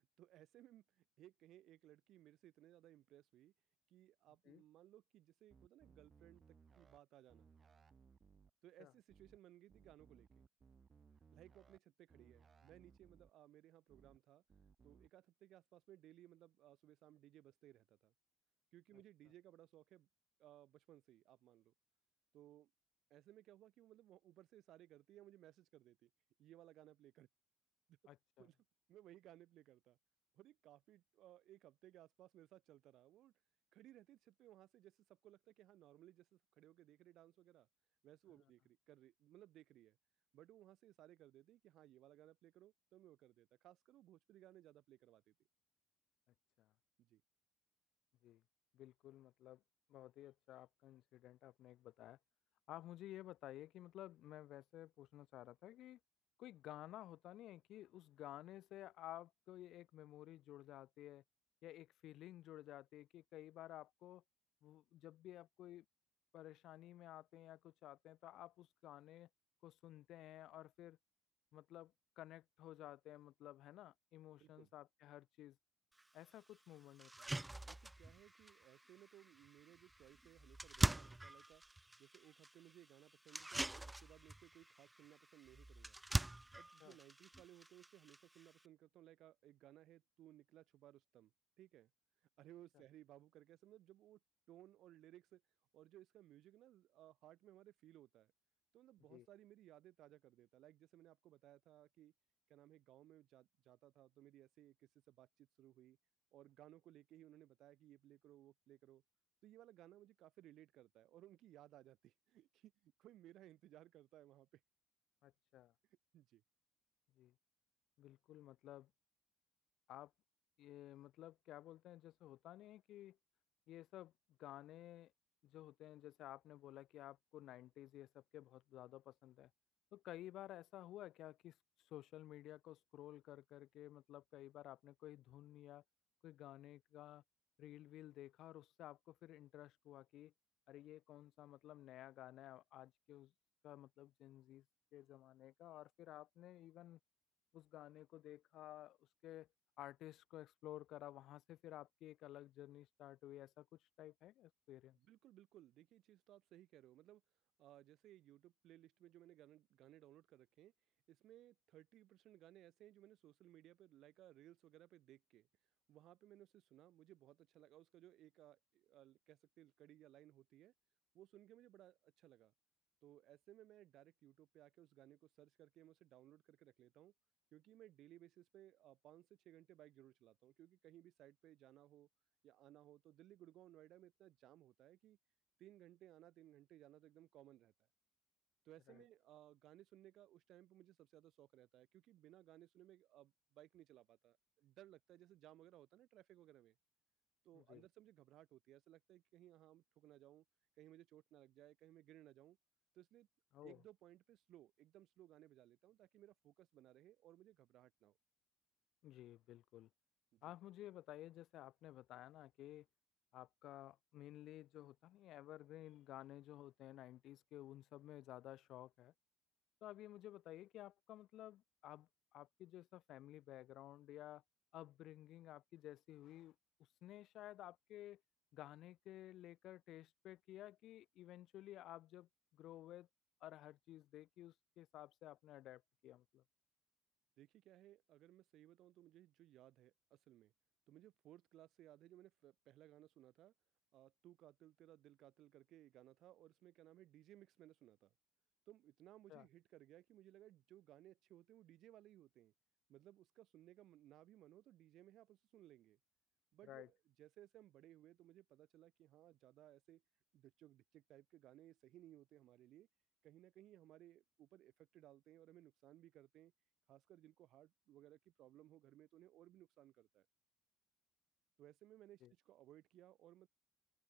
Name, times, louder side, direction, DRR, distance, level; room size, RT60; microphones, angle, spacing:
voice 1, 0.2-3.5 3.9-6.4 6.8-7.5 8.6-10.4 11.3-14.4 14.8-18.1 18.7-20.1 20.4-21.7 22.3-22.7 23.1-26.1 26.4-27.3 27.9-28.0 28.4-28.6 28.9-30.0 30.3-33.3 33.7-37.7 38.0-40.0 40.3-45.3 47.0-47.2 74.4-74.7 77.6-81.6 82.0-86.0 86.5-91.9 92.4-94.2 94.5-95.4 95.7-98.3 98.7-102.1 102.5-106.0 106.3-109.0 109.4-114.6 116.1-116.4 154.9-157.2 157.6-160.7 161.1-165.5 165.9-170.7 171.1-172.5 173.0-177.1 177.5-182.1 182.4-185.2 185.6-187.7 188.6-196.8 197.4-200.4 200.8-202.6 202.9-203.3 203.6-208.2 210.3-210.5 237.4-240.5 240.9-243.5 243.9-248.1 248.7-252.5 252.9-256.0 256.5-260.0 260.3-262.9 263.2-266.5 266.9-270.3 271.6-273.5, right 14 dB, 70° right, 0.9 m, -63 dB
sound 1, 5.5-7.0 7.3-8.5 9.1-9.4 9.7-11.8 12.1-13.3 13.9-14.2 14.5-15.1, right 6 dB, 40° right, 4.1 m, -67 dB
voice 2, 48.7-49.6 49.9-52.2 52.7-56.0 56.4-61.2 61.6-64.2 64.6-65.8 66.3-69.3 69.6-71.0 71.5-75.6 76.1-77.3 86.8-86.9 99.1-99.3 115.2-115.7 117.2-117.3 118.0-118.9 119.9-120.1 120.6-123.2 123.7-124.1 124.4-125.1 125.4-129.5 129.9-131.6 131.8-135.8 136.2-137.2 137.6-140.3 140.7-143.3 143.6-144.6 144.9-147.0 147.5-149.5 149.8-153.7 154.0-155.0 188.9-189.0 197.5-197.8 203.5-203.8 209.0-209.9 210.4-212.9 213.3-219.1 219.8-224.4 224.7-226.6 227.0-228.2 228.5-233.1 233.4-236.4 249.3-249.4 256.7-256.9 272.2-272.3, left 14 dB, 70° left, 0.4 m, -55 dB
sound 2, 76.0-76.1 76.5-76.6 77.0-88.7, right 2 dB, 10° right, 0.3 m, -44 dB
open air
supercardioid pair, 70°, 0 cm